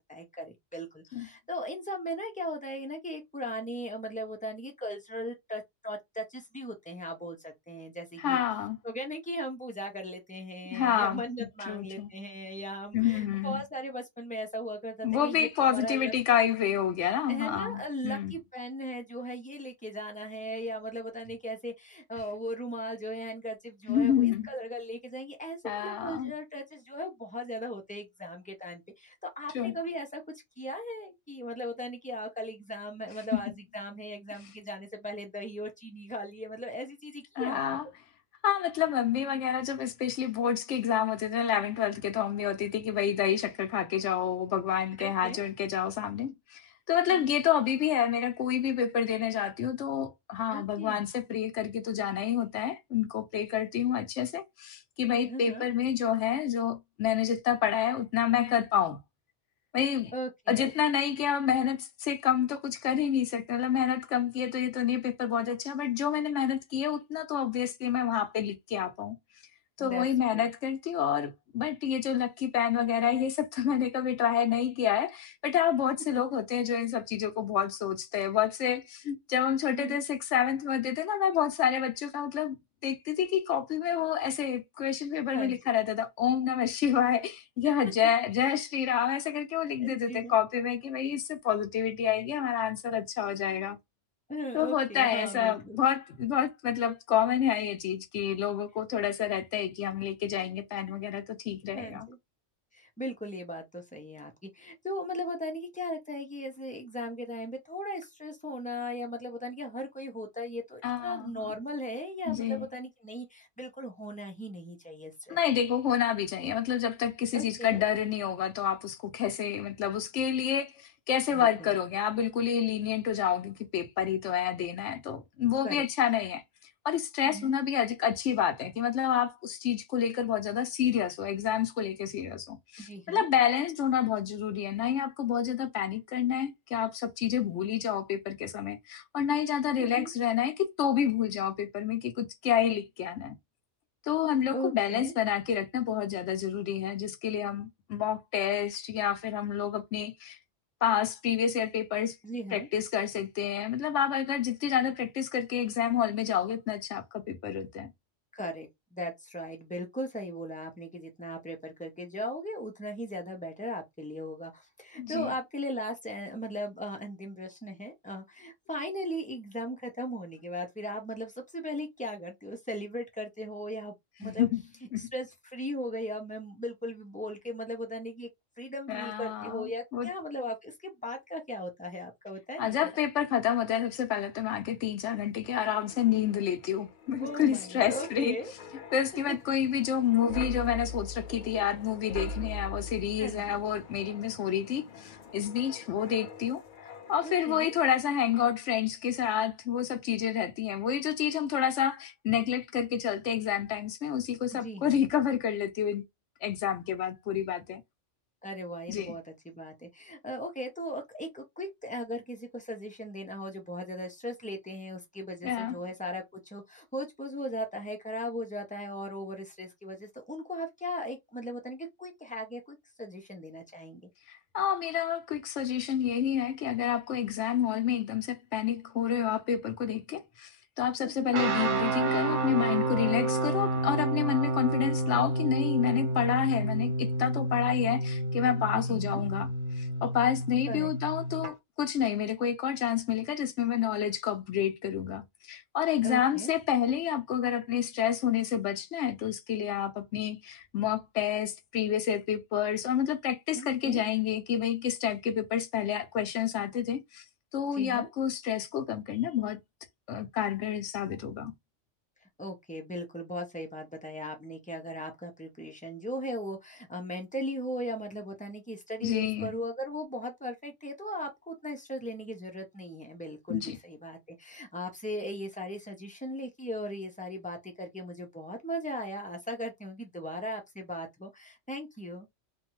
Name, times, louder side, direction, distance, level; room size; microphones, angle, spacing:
voice 1, 0.1-8.4 8.8-16.1 17.3-30.2 30.6-37.6 45.0-45.4 47.1-47.3 50.5-51.1 55.2-55.7 60.1-60.7 69.8-70.1 70.3-70.5 76.1-76.2 79.7-80.0 85.3-85.6 88.4-88.7 89.8-90.4 94.3-95.8 101.7-102.2 102.7-115.4 117.3-117.8 121.3-121.8 125.6-125.9 127.2-127.5 132.8-133.3 139.8-140.1 144.5-145.1 152.2-152.7 158.3-173.9 174.2-174.5 175.0-178.3 178.6-182.8 187.2-188.5 193.2-193.6 197.2-197.8 204.5-205.0 208.4-224.1 231.0-231.3 238.7-239.2 240.7-240.9 246.0-246.5 253.5-254.0 257.7-258.1 262.4-282.3, equal, 10° left, 0.4 m, -38 dB
voice 2, 8.2-8.8 10.7-12.1 12.9-13.6 15.0-18.3 23.9-24.5 25.6-26.3 29.5-29.8 33.3-33.4 37.4-37.8 38.4-46.6 46.9-59.0 59.7-60.1 60.5-69.2 69.8-82.6 82.8-93.8 94.5-102.1 110.8-111.6 112.3-112.7 115.3-126.4 126.8-143.4 144.0-150.4 150.8-152.1 152.5-157.9 165.0-165.3 174.2-174.6 174.9-175.1 178.9-180.1 182.6-188.4 188.9-196.6 197.1-206.0 206.4-207.8 208.9-209.2 215.4-215.7 224.3-230.5 230.8-257.2 257.5-259.6 260.1-261.5 269.0-269.5 273.5-273.8, left 10 dB, 85° left, 0.9 m, -29 dB
Wind, 185.7-198.0 198.3-198.6, left 3 dB, 60° left, 0.5 m, -42 dB
sound 1, 231.3-241.5, right 2 dB, 90° right, 1.0 m, -30 dB
2.5 x 2.2 x 3.0 m
omnidirectional pair, 1.2 m